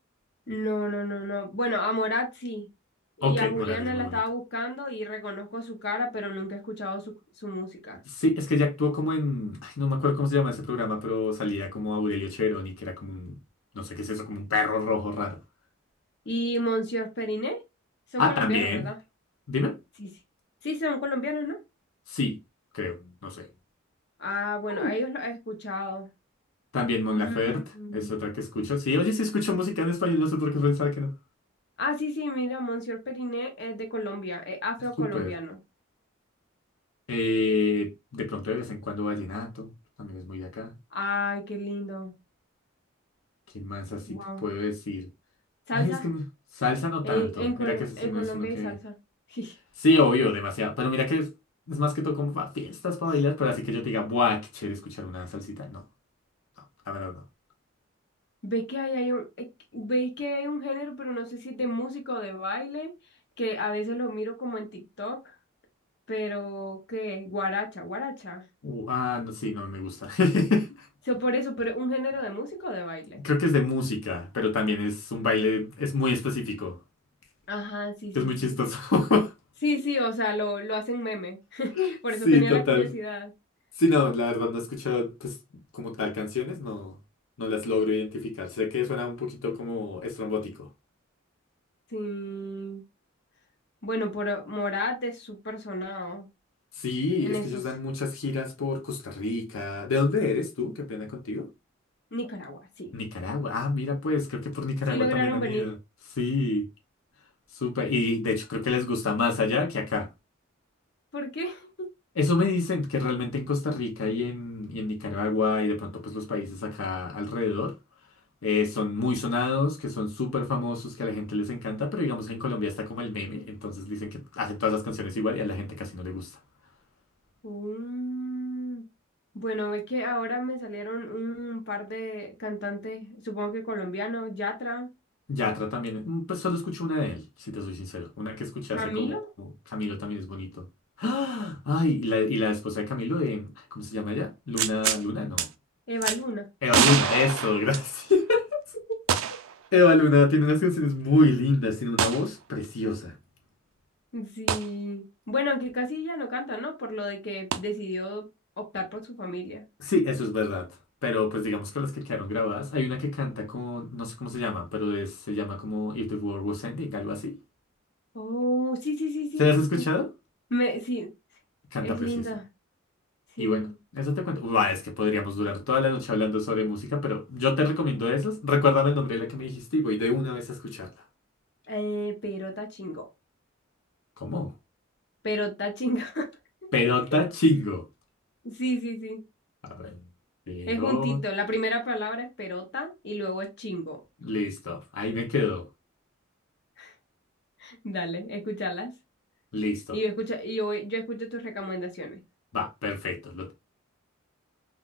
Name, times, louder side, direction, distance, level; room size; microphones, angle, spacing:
voice 1, 0.5-2.7 3.2-8.0 16.3-17.6 18.1-19.0 20.0-20.1 20.6-21.6 24.2-26.1 27.2-28.1 31.8-35.6 40.9-42.1 44.1-44.4 45.7-46.0 47.0-48.9 49.3-49.5 58.4-59.5 59.7-62.9 63.4-65.3 66.1-68.4 71.1-73.2 77.5-78.6 79.6-81.7 82.0-83.3 91.9-92.8 93.8-96.3 97.2-97.6 102.1-102.9 104.9-105.7 111.1-111.7 127.4-128.8 129.3-134.9 138.7-139.3 145.9-146.5 146.7-146.9 154.1-158.3 158.6-159.6 168.1-169.5 169.7-169.8 170.5-171.1 171.8-172.4 173.4-173.7 181.7-183.0 185.2-186.3 186.8-187.2 188.4-189.2 190.7-194.0 196.8-196.9 197.6-198.9 199.9-202.2, left 1 dB, 55° left, 0.7 m, -31 dB
voice 2, 3.2-4.2 8.1-13.3 13.7-15.4 18.2-18.8 19.5-19.8 22.1-22.4 22.7-23.5 24.7-24.9 26.7-27.6 27.9-31.1 35.1-35.3 37.1-39.7 40.0-40.7 43.5-45.1 45.7-46.2 46.5-48.7 49.8-51.3 51.7-55.8 56.9-57.2 68.6-70.9 73.2-76.7 78.1-79.3 81.8-81.9 82.2-82.9 83.8-85.4 85.7-86.9 87.4-90.7 96.8-101.5 102.9-105.7 106.2-106.7 107.5-110.1 112.2-117.7 118.4-126.3 135.3-140.7 141.0-145.5 146.6-148.6 149.7-153.1 159.8-160.7 161.0-167.4 169.4-170.1 171.7-172.2 173.4-173.6 173.9-180.9 184.2-184.5 186.7-187.8 189.6-190.0 190.5-191.2 194.2-195.7 199.5-200.0 202.5-203.5, left 3 dB, 90° left, 0.7 m, -27 dB
sound 1, 144.6-145.0 145.4-145.5 146.0-146.2 146.7-148.2 149.1-149.5 149.8-149.9 152.0-152.2 154.5-154.7 157.5-157.6, right 9 dB, 80° right, 0.3 m, -25 dB
3.7 x 2.3 x 2.3 m
head